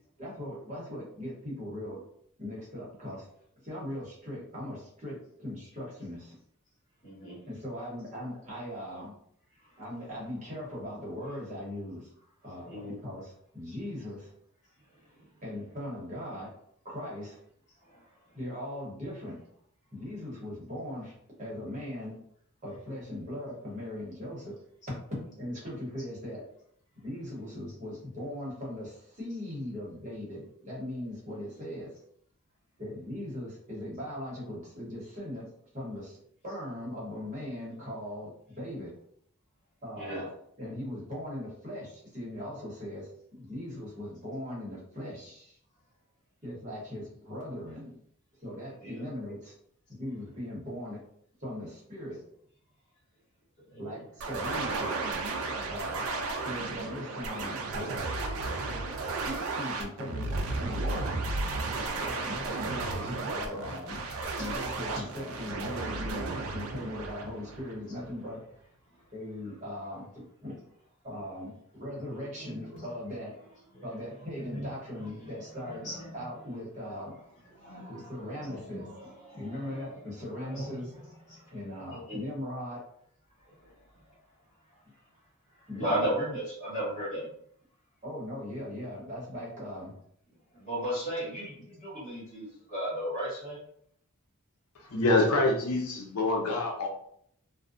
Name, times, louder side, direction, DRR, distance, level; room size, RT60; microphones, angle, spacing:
voice 1, 0.2-2.0 2.4-3.3 3.6-6.3 7.4-9.1 9.8-12.1 12.4-14.3 15.4-16.5 16.8-17.4 18.3-19.4 19.9-22.2 22.6-24.5 25.1-26.4 27.0-31.9 32.8-35.5 35.7-36.2 36.4-38.9 39.8-45.6 46.4-48.0 48.4-49.6 49.9-51.0 51.4-52.2 53.8-55.1 55.7-58.2 59.2-61.1 62.0-64.1 64.4-68.4 69.1-70.5 71.0-73.3 73.8-75.9 76.1-77.2 77.9-78.9 79.3-81.0 81.5-82.8 85.7-86.4 88.0-89.9, left 1 dB, 35° right, -5 dB, 0.9 m, -39 dB
voice 2, 7.0-7.4 10.1-10.2 12.6-12.9 15.2-15.3 17.9-18.4 25.1-25.5 39.9-40.3 48.8-49.0 53.7-54.0 54.6-54.7 63.4-63.8 64.4-64.5 64.9-65.5 69.3-69.6 71.1-71.3 71.9-73.3 73.7-76.4 77.0-77.2 77.5-80.0 80.3-82.2 83.5-83.8 85.6-87.3 90.5-93.6, equal, 35° left, -8 dB, 1.4 m, -38 dB
sound 1, 54.2-68.1, right 3 dB, 65° right, 0.4 m, -34 dB
voice 3, 94.8-96.9, left 2 dB, 80° left, 1 dB, 0.5 m, -26 dB
2.5 x 2.1 x 2.4 m, 0.67 s
head